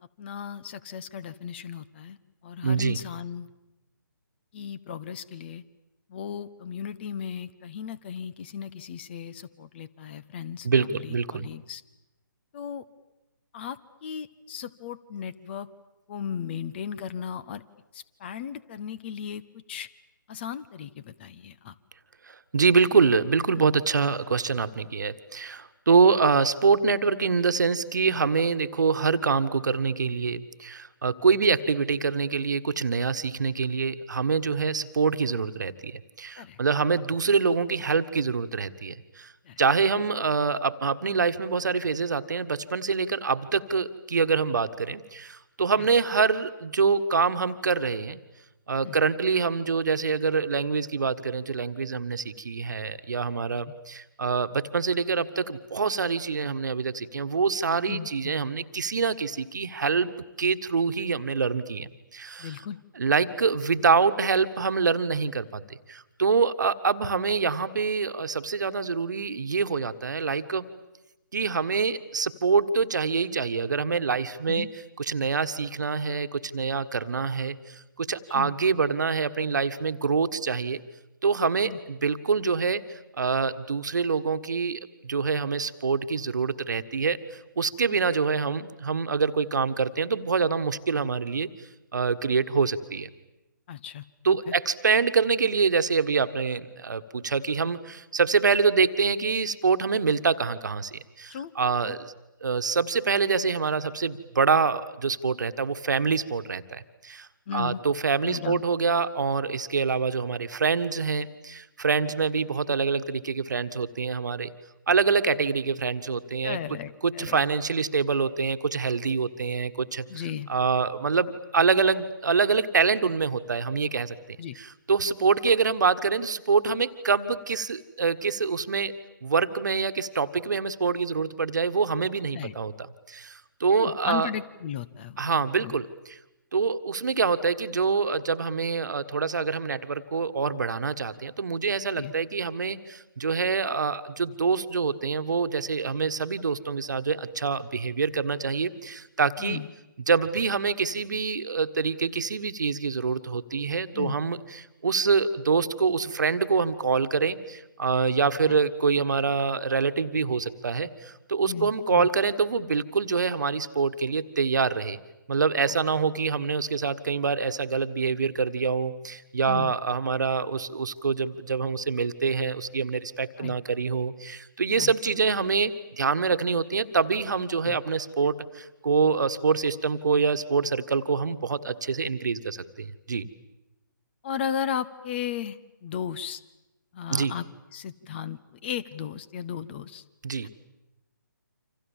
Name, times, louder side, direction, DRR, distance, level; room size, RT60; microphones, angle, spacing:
voice 1, 0.2-2.2 2.4-3.5 4.5-5.6 6.1-11.8 12.5-12.8 13.5-15.7 16.1-17.6 17.9-19.9 20.3-21.7 36.4-36.6 39.4-39.6 45.8-45.9 48.8-49.0 53.7-53.8 57.9-58.3 62.4-62.8 74.5-74.7 78.3-78.5 81.6-81.8 87.9-88.0 93.7-94.0 94.5-94.6 101.3-101.5 101.8-102.0 107.5-107.8 108.2-108.6 116.4-117.4 120.1-120.5 124.4-124.6 132.3-132.5 133.8-135.3 135.6-135.8 142.0-142.1 149.4-149.7 153.9-154.2 158.4-158.6 161.4-162.1 169.5-169.7 173.4-173.6 174.8-174.9 177.6-177.8 184.2-186.4 186.9-187.4 187.7-190.0 190.4-190.5, left 8 dB, 30° left, 16 dB, 1.1 m, -35 dB
voice 2, 2.6-3.0 10.6-11.5 22.3-39.3 39.6-48.2 48.7-60.1 60.4-62.5 63.0-70.6 71.3-74.7 75.0-80.8 81.2-82.8 83.2-91.5 91.9-93.1 94.2-102.1 102.4-114.5 114.9-116.6 117.0-120.0 120.5-124.2 124.6-128.9 129.2-134.3 135.2-136.2 136.5-149.6 150.1-165.0 165.3-183.3 187.1-187.3 190.2-190.5, right 5 dB, 60° right, 11 dB, 1.5 m, -25 dB
28.5 x 26.5 x 7.3 m, 0.99 s
figure-of-eight pair, 140°, 11 cm